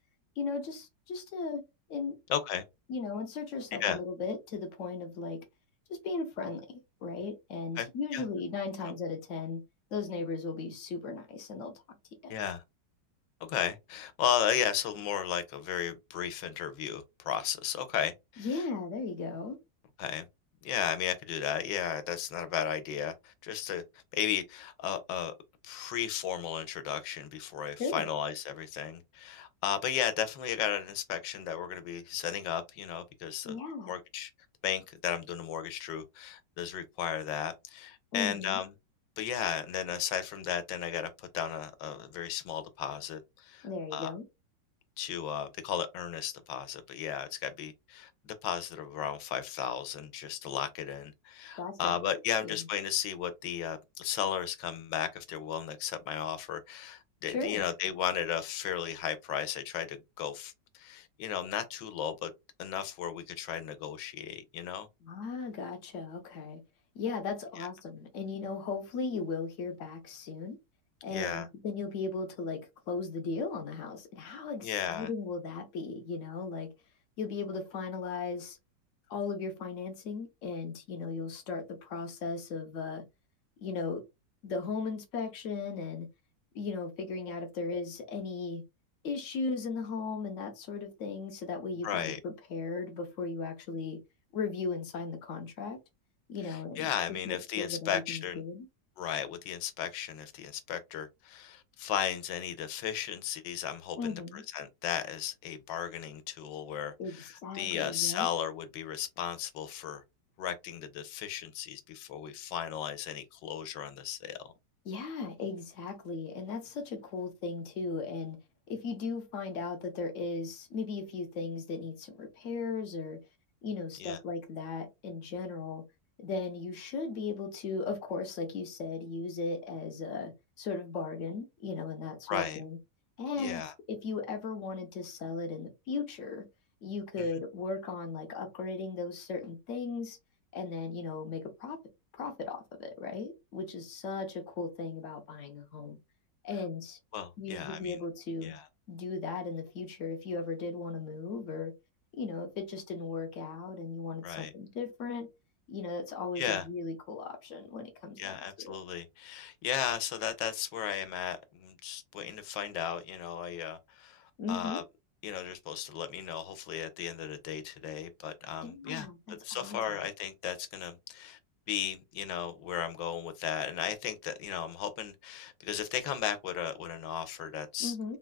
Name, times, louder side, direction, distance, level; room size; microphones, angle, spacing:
voice 1, 0.4-1.6 1.9-2.2 2.9-5.4 5.9-9.6 9.9-11.7 12.2-12.3 18.4-19.6 27.8-28.1 33.4-33.9 38.1-38.6 43.6-44.2 51.6-52.0 52.4-52.7 57.3-57.6 65.0-66.6 67.0-70.6 71.0-76.7 77.2-78.6 79.1-83.0 83.6-84.0 84.4-86.1 86.5-88.6 89.0-94.0 94.3-95.8 96.3-96.9 97.3-98.7 104.0-104.4 107.0-107.2 107.4-108.3 114.9-118.4 118.7-123.2 123.6-125.8 126.2-132.8 133.2-133.6 133.9-136.5 136.8-140.2 140.5-141.8 142.1-146.0 146.4-147.0 147.4-148.5 148.9-151.7 152.1-155.3 155.7-158.8 164.4-164.8 168.6-170.0 177.8-178.2, left 4 dB, 65° left, 0.8 m, -37 dB
voice 2, 2.3-2.6 3.8-4.0 7.8-8.2 12.3-12.6 13.4-18.6 20.0-20.3 20.6-23.8 24.1-25.3 25.6-33.5 33.9-34.3 34.6-38.7 39.2-44.1 45.0-62.3 62.6-64.9 67.6-67.7 71.1-71.5 74.6-75.1 91.8-92.2 96.5-98.4 99.0-110.0 110.4-114.4 124.0-124.2 132.3-132.6 133.4-133.7 137.2-137.3 147.1-148.0 148.4-148.7 154.2-154.5 156.4-156.7 158.2-164.8 165.2-171.4 171.7-178.0, left 9 dB, 85° left, 1.3 m, -35 dB
3.8 x 2.3 x 2.2 m
omnidirectional pair, 1.9 m